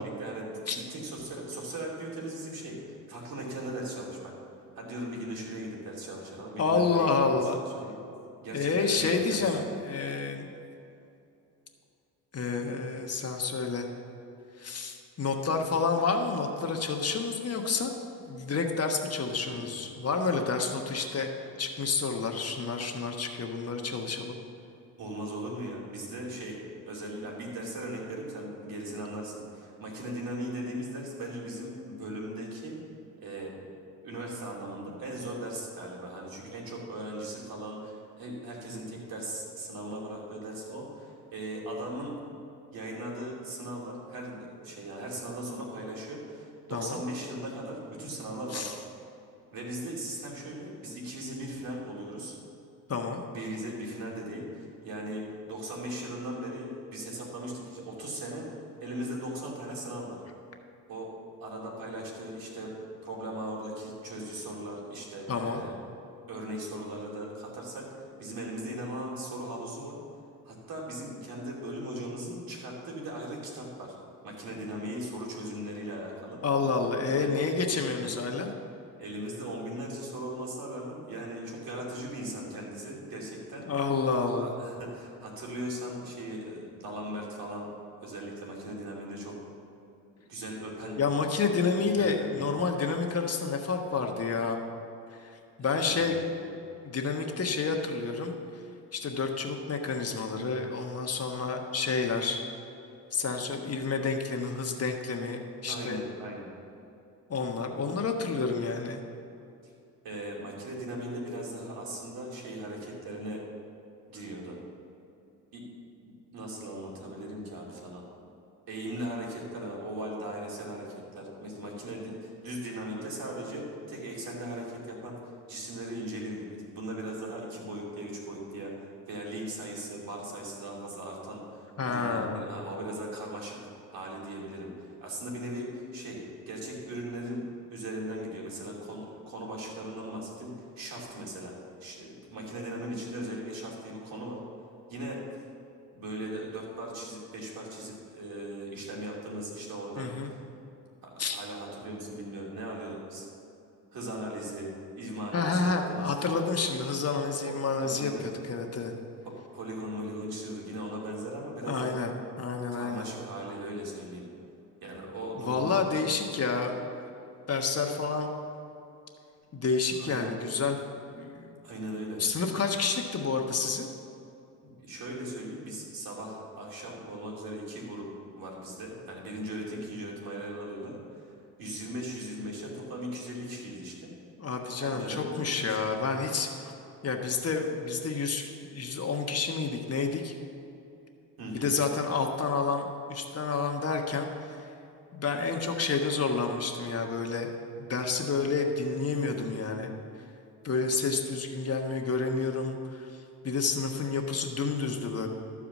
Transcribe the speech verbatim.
Yani tek sosyal, sosyal aktiviteniz bizim şey, farklı mekanda ders çalışmak. Hani diyorum bir gün de şuraya gidip ders çalışalım. Allah Allah. Eee şey diyeceğim. Eee ee, sen söyle. Notlar falan var mı? Notlara çalışıyorsunuz mu yoksa direkt ders mi çalışıyorsunuz? Var mı öyle ders notu işte çıkmış sorular, şunlar şunlar çıkıyor, bunları çalışalım. Olmaz olur mu ya? Bizde şey özellikle bir dersler örnek verip sen gerisini anlarsın. Makine dinamiği dediğimiz ders bence bizim bölümdeki e, üniversite anlamında en zor ders galiba. Hani çünkü en çok öğrencisi falan, herkesin tek ders sınavına bıraktığı ders o. E, adamın yayınladığı sınavlar her şey yani her sınavdan sonra paylaşıyor. doksan beş yılına kadar bütün sınavlar var. Ve bizde sistem şöyle, biz iki vize bir final oluyoruz. Tamam. Bir vize bir final de değil. Yani doksan beş yılından beri biz hesaplamıştık ki otuz sene elimizde doksan tane sınav var. O arada paylaştığı işte problem ağındaki çözdüğü sorular işte tamam. e, örnek soruları da katarsak bizim elimizde inanılmaz bir soru havuzu var. Hatta bizim kendi bölüm hocamızın çıkarttığı bir de ayrı kitap var. Makine dinamiği soru çözümleriyle alakalı. Allah Allah. Eee neye geçemiyoruz hala? Elimizde on binlerce soru olmasına rağmen yani çok yaratıcı bir insan kendisi gerçekten. Allah Allah. Hatırlıyorsan şey D'Alembert falan özellikle makine dinamiğinde çok güzel öpen. Ya makine dinamiğiyle normal dinamik arasında ne fark vardı ya? Ben şey dinamikte şeyi hatırlıyorum. İşte dört çubuk mekanizmaları, ondan sonra şeyler, sensör ivme denklemi, hız denklemi, işte aynen, aynen. onlar. Onları hatırlıyorum yani. E, makine dinamiğinde biraz daha aslında şey hareketlerine giriyordu. Nasıl anlatabilirim ki abi sana? Eğimli hareketler, oval dairesel hareketler. Mesela makinede düz dinamikte sadece tek eksende hareket yapan cisimleri inceliyoruz. Bunda biraz daha iki boyutluya, üç boyutluya veya link sayısı, bar sayısı daha fazla artan ama biraz daha karmaşık hali diyebilirim. Aslında bir nevi şey, gerçek ürünlerin üzerinden gidiyor. Mesela konu, konu başlıklarından bahsettim. Şaft mesela. İşte, makine dinamiğinin içinde özellikle şaft diye bir konu var. Yine böyle dört bar çizip, beş bar çizip e, işlem yaptığımız işte orada. Hı hı. Hala hatırlıyor musun bilmiyorum. Ne arıyorduk biz? Hız analizi, ivme analizi. Hatırladım şimdi. Hız analizi, ivme analizi yapıyorduk. Evet evet. Poligon, poligon çiziyorduk. Yine ona benzer ama biraz aynen, aynen, aynen. Başka haliyle öyle söyleyeyim. Yani o... Vallahi değişik ya. Dersler falan değişik yani. Güzel. Aynen öyle. Sınıf kaç kişilikti bu arada sizin? Şöyle söyleyeyim. Biz sabah, akşam olmak üzere iki grup var bizde. Yani birinci öğretim, ikinci öğretim ayrılıyorlar. yüz yirmi beş yüz yirmi beşten toplam iki yüz elli kişiydi işte. Abi canım yani çokmuş ya. Ben hiç... Ya bizde bizde yüz yüz on kişi miydik, neydik? Hı. Bir de zaten alttan alan, üstten alan derken ben en çok şeyde zorlanmıştım ya böyle dersi böyle dinleyemiyordum yani. Böyle ses düzgün gelmiyor, göremiyorum. Bir de sınıfın yapısı dümdüzdü böyle.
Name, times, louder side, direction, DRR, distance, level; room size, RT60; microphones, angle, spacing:
voice 1, 0.0-4.3 4.7-7.9 8.4-9.7 19.5-19.7 25.0-26.6 26.9-32.8 33.2-33.7 34.0-42.2 42.7-48.9 49.5-52.3 53.3-58.5 58.8-60.2 60.9-61.1 61.4-62.7 63.0-65.7 66.3-70.0 70.4-74.0 74.2-76.4 77.0-77.3 77.7-77.8 79.0-83.7 84.4-87.7 88.0-89.4 90.3-91.0 91.8-92.5 95.7-96.4 105.7-106.5 109.6-109.7 110.0-113.4 114.1-114.6 115.5-115.7 116.0-118.0 118.7-133.6 133.9-144.4 144.9-145.2 145.9-150.4 151.0-153.3 153.9-156.4 157.5-158.3 159.2-162.1 162.7-164.3 164.8-165.9 169.9-170.3 171.6-172.6 174.6-184.1 184.8-185.2 185.7-185.8 191.4-191.7, right 1 dB, 70° right, -2 dB, 2.8 m, -38 dB
voice 2, 6.6-7.6 8.5-10.5 12.3-13.9 14.6-17.9 18.2-21.3 21.6-24.4 46.7-47.0 48.5-48.7 52.9-53.2 65.3-65.6 76.4-78.5 83.6-84.5 91.0-94.6 95.1-95.3 95.6-96.2 96.8-98.3 98.9-102.4 103.1-106.0 107.3-109.0 131.8-132.4 150.0-150.3 151.2-151.4 155.3-158.9 161.6-163.1 165.4-166.8 167.5-168.3 169.5-170.8 171.2-171.5 172.2-173.9 184.4-186.5 187.0-190.3 191.5-194.7 195.1-197.5 197.8-199.9 200.6-205.3, left 4 dB, 40° left, 3 dB, 1.3 m, -29 dB
13.5 x 4.9 x 7.2 m, 2.6 s
supercardioid pair, 75°, 37 cm